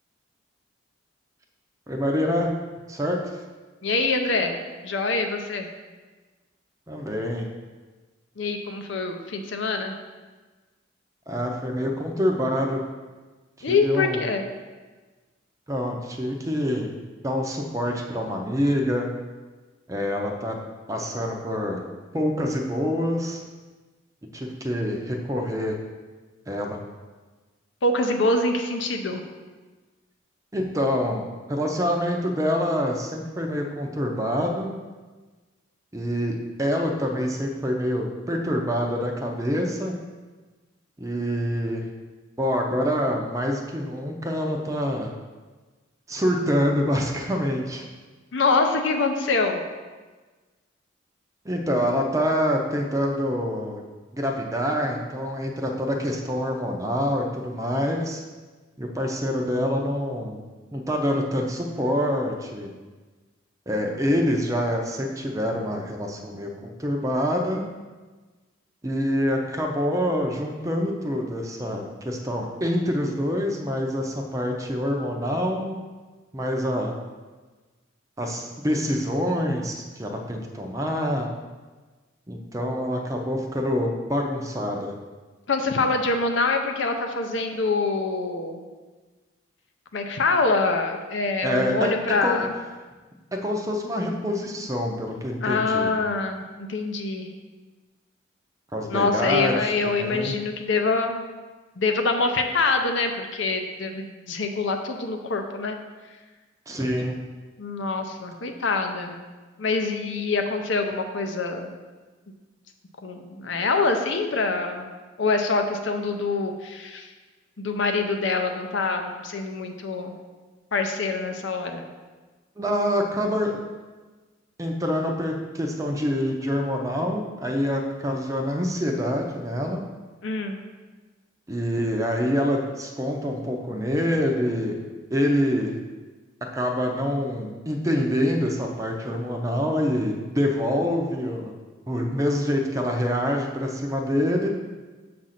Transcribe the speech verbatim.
Oi, Marina, certo? E aí, André? Joia, e você? Também. E aí, como foi o fim de semana? Ah, foi meio conturbado. Ih, Tive por um, quê? então, tive que dar um suporte para uma amiga. É, ela tá passando por poucas e boas e tive que recorrer a ela. Poucas e boas em que sentido? Então, o relacionamento dela sempre foi meio conturbado e ela também sempre foi meio perturbada da cabeça. E, bom, agora mais do que nunca ela tá surtando, basicamente. Nossa, o que aconteceu? Então, ela tá tentando engravidar, então entra toda a questão hormonal e tudo mais. E o parceiro dela não, não tá dando tanto suporte. É, eles já sempre tiveram uma relação meio conturbada. E acabou juntando tudo, essa questão entre os dois, mais essa parte hormonal, mais a, as decisões que ela tem que tomar. Então ela acabou ficando bagunçada. Quando você fala de hormonal é porque ela tá fazendo. Como é que fala? É, É, hormônio é, é, como, pra. é como se fosse uma reposição, pelo que eu entendi. Ah, entendi. Por causa da Nossa, eu, idade eu também. imagino que deva, deva dar uma afetada, né? Porque deve desregular tudo no corpo, né? Sim. Nossa, coitada. Mas e aconteceu alguma coisa com ela, assim, pra... Ou é só a questão do, do, do marido dela não tá sendo muito parceiro nessa hora? Na- Acaba entrando por questão de, de hormonal, aí ocasiona ansiedade nela. Hum, E aí ela desconta um pouco nele, ele acaba não entendendo essa parte hormonal e devolve o, o mesmo jeito que ela reage para cima dele.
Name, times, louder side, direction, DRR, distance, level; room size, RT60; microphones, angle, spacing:
voice 1, 1.9-2.5 2.9-3.4 6.9-7.5 11.3-12.8 13.7-14.2 15.7-16.9 17.2-19.1 19.9-20.6 20.9-21.8 22.1-23.4 24.3-25.8 26.5-26.8 30.5-31.2 31.5-34.7 35.9-39.9 41.0-41.8 42.4-45.1 46.1-47.9 51.4-53.8 54.1-58.2 58.8-60.4 60.7-62.7 63.7-67.6 68.8-75.8 76.3-76.9 78.2-81.3 82.3-84.9 91.4-91.9 92.2-92.5 93.3-95.9 98.7-100.3 106.7-107.2 122.6-123.6 124.6-129.8 131.5-134.8 135.1-135.8 136.5-141.5 141.9-144.5, equal, 15° right, 1 dB, 0.5 m, -26 dB
voice 2, 3.8-5.7 8.4-10.0 13.6-14.5 27.8-29.2 48.3-49.6 85.5-88.6 89.9-92.5 95.4-97.3 98.9-101.2 101.8-105.8 107.6-109.2 109.6-111.7 113.0-114.9 115.2-117.1 117.6-120.1 120.7-121.8 130.2-130.6, left 3 dB, 70° left, 5 dB, 0.6 m, -25 dB
7.1 x 2.5 x 5.7 m, 1.3 s
head